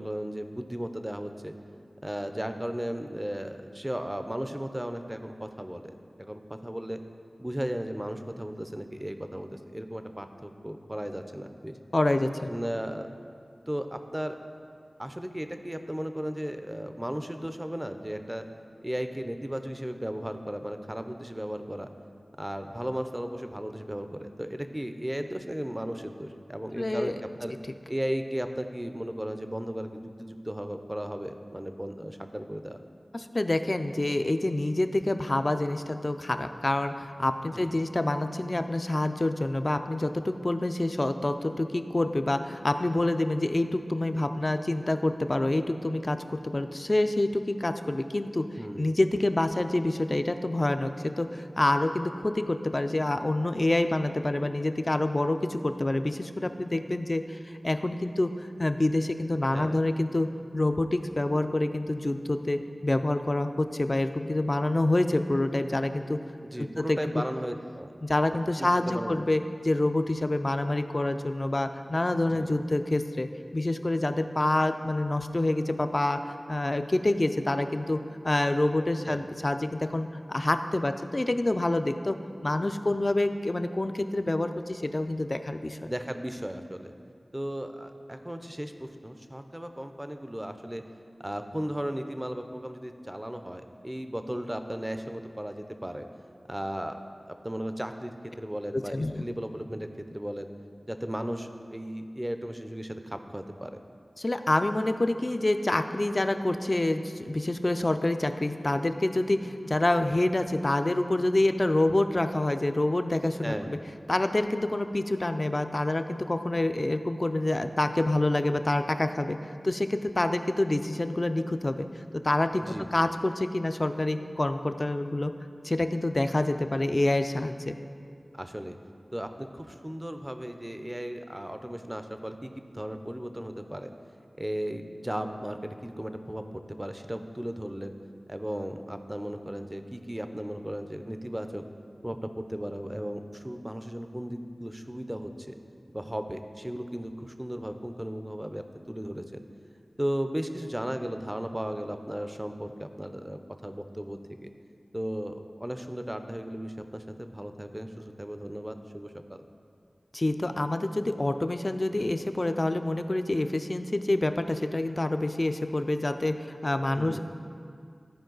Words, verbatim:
যে বুদ্ধিমত্তা দেওয়া হচ্ছে। আ যার কারণে এ সে আ মানুষের মতো অনেকটা এখন কথা বলে। এখন কথা বললে বুঝাই যায় না যে মানুষ কথা বলতেছে নাকি এ কথা বলতেছে। এরকম একটা পার্থক্য করাই যাচ্ছে না বেশ। করাই যাচ্ছে না। না তো আপনার আসলে কি এটা কি আপনি মনে করেন যে আ মানুষের দোষ হবে না? যে একটা এআই কে নেতিবাচক হিসেবে ব্যবহার করা মানে খারাপ উদ্দেশ্যে ব্যবহার করা। আর ভালো মানুষ তারা অবশ্যই ভালো উদ্দেশ্যে ব্যবহার করে। তো এটা কি এআই এর দোষ নাকি মানুষের দোষ? এবং এর আসলে কারণে কি আপনার জি, ঠিক। এআই কে আপনার কি মনে করেন যে বন্ধ করা কি যুক্তিযুক্ত হওয়া করা হবে? মানে বন্ধ সাবধান করে দেওয়া? আসলে দেখেন যে এই যে নিজে থেকে ভাবা জিনিসটা তো খারাপ। কারণ আপনি তো জি, এই জিনিসটা বানাচ্ছেনই আপনার সাহায্যের জন্য বা আপনি যতটুক বলবেন সে স ততটুকুই করবে বা আপনি বলে দিবেন যে এইটুক তুমি ভাবনা চিন্তা করতে পারো, এইটুক তুমি কাজ করতে পারো। তো সে সেইটুকুই কাজ করবে। কিন্তু হুম, নিজে থেকে বাঁচার যে বিষয়টা এটা তো ভয়ানক। সে তো আরো কিন্তু ক্ষতি করতে পারে। যে আ অন্য এআই বানাতে পারে বা নিজে থেকে আরো বড় কিছু করতে পারে। বিশেষ করে আপনি দেখবেন যে এখন কিন্তু আ বিদেশে কিন্তু নানা হ্যাঁ, ধরনের কিন্তু রোবোটিক্স ব্যবহার করে কিন্তু যুদ্ধতে ব্যবহার করা হচ্ছে বা এরকম কিন্তু বানানো হয়েছে প্রোটোটাইপ যারা কিন্তু জি, যুদ্ধতে প্রোটোটাইপ কিন্তু বানানো হয়ে যারা কিন্তু যুদ্ধটা সাহায্য বানানো করবে হয়েছে। যে রোবট হিসাবে মারামারি করার জন্য বা নানা জি, ধরনের যুদ্ধের ক্ষেত্রে। বিশেষ করে যাদের পা মানে নষ্ট হয়ে গেছে বা পা আ কেটে গিয়েছে তারা কিন্তু আ রোবটের হ্যাঁ, সাদ সাহায্যে কিন্তু এখন হাঁটতে পারছে। তো এটা কিন্তু ভালো দিক। তো মানুষ কোনভাবে কে মানে কোন ক্ষেত্রে ব্যবহার করছে সেটাও কিন্তু দেখার বিষয়। দেখার বিষয় আসলে। তো আ এখন হচ্ছে শেষ প্রশ্ন। সরকার বা কোম্পানিগুলো আসলে আ কোন ধরনের নীতিমালা বা প্রোগ্রাম যদি চালানো হয়, এই বোতলটা আপনার ন্যায়সঙ্গত করা যেতে পারে? আ আপনার মনে করেন চাকরির ক্ষেত্রে বলেন বা বুঝছেন? স্কিল ডেভেলপমেন্ট এর ক্ষেত্রে বলেন, যাতে মানুষ এই এআই অটোমেশন যুগের সাথে খাপ খাওয়াতে পারে। আসলে আমি মনে করি কি যে চাকরি যারা করছে স বিশেষ করে সরকারি চাকরি তাদেরকে যদি যারা হেড আছে তাদের উপর যদি একটা রোবট রাখা হয় যে রোবট দেখাশোনা হ্যাঁ, করবে, তাদের কিন্তু কোনো পিছু টান নেই বা তারা কিন্তু কখনো এ এরকম করবে যে তাকে ভালো লাগে বা তারা টাকা খাবে। তো সেক্ষেত্রে তাদের কিন্তু ডিসিশন গুলো নিখুঁত হবে। তো তারা জি, ঠিকমতো কাজ করছে কিনা সরকারি কর্মকর্তাগুলো সেটা কিন্তু দেখা যেতে পারে এআই এর সাহায্যে। আসলেই। তো আপনি খুব সুন্দরভাবে যে এআই আ অটোমেশন আসার ফলে কি, কি ধরনের পরিবর্তন হতে পারে, এই জব মার্কেটে কিরকম একটা প্রভাব পড়তে পারে সেটাও তুলে ধরলেন এবং আপনার মনে করেন যে কি, কি আপনার মনে করেন যে নেতিবাচক প্রভাবটা পড়তে পারে এবং সু মানুষের জন্য কোন দিকগুলো সুবিধা হচ্ছে বা হবে সেগুলো কিন্তু খুব সুন্দরভাবে পুঙ্খানুপুঙ্খভাবে আপনি তুলে ধরেছেন। তো বেশ কিছু জানা গেল, ধারণা পাওয়া গেল আপনার সম্পর্কে, আপনার আ কথার বক্তব্য থেকে। তো অনেক সুন্দর একটা আড্ডা হয়ে গেল বিষয় আপনার সাথে। ভালো থাকবেন, সুস্থ থাকবেন। ধন্যবাদ। শুভ সকাল। জি, তো আমাদের যদি অটোমেশন যদি এসে পড়ে তাহলে মনে করি যে এফিসিয়েন্সির যে ব্যাপারটা সেটা কিন্তু আরো বেশি এসে পড়বে যাতে আ মানুষ হুম।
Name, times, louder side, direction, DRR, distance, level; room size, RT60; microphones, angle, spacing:
voice 1, 0.0-1.5 2.0-5.9 6.2-7.0 7.4-11.8 12.5-13.1 13.7-14.4 15.0-18.4 18.8-21.9 22.4-27.1 27.4-27.5 27.9-32.8 37.5-37.7 48.6-48.9 59.5-59.8 66.4-67.9 68.6-69.1 72.3-72.5 79.0-79.2 85.9-86.9 87.3-90.8 91.2-96.0 96.5-97.0 97.4-100.5 100.9-103.7 113.4-113.7 122.6-122.9 128.3-128.8 129.1-133.9 134.3-137.9 138.3-141.6 142.0-145.5 145.9-149.2 150.0-154.4 154.9-159.4 167.0-167.2, equal, 15° right, 7 dB, 0.5 m, -35 dB
voice 2, 11.9-12.5 26.8-27.2 33.1-48.4 48.8-58.3 58.6-60.3 60.5-66.2 66.6-67.1 68.0-78.0 78.2-82.2 82.4-85.9 98.7-99.2 104.2-113.8 114.1-119.4 119.6-121.9 122.2-125.3 125.6-127.8 160.1-167.2, left 1 dB, 45° left, 8 dB, 0.4 m, -27 dB
13.5 x 4.7 x 3.9 m, 2.3 s
wide cardioid pair, 50°, 0 cm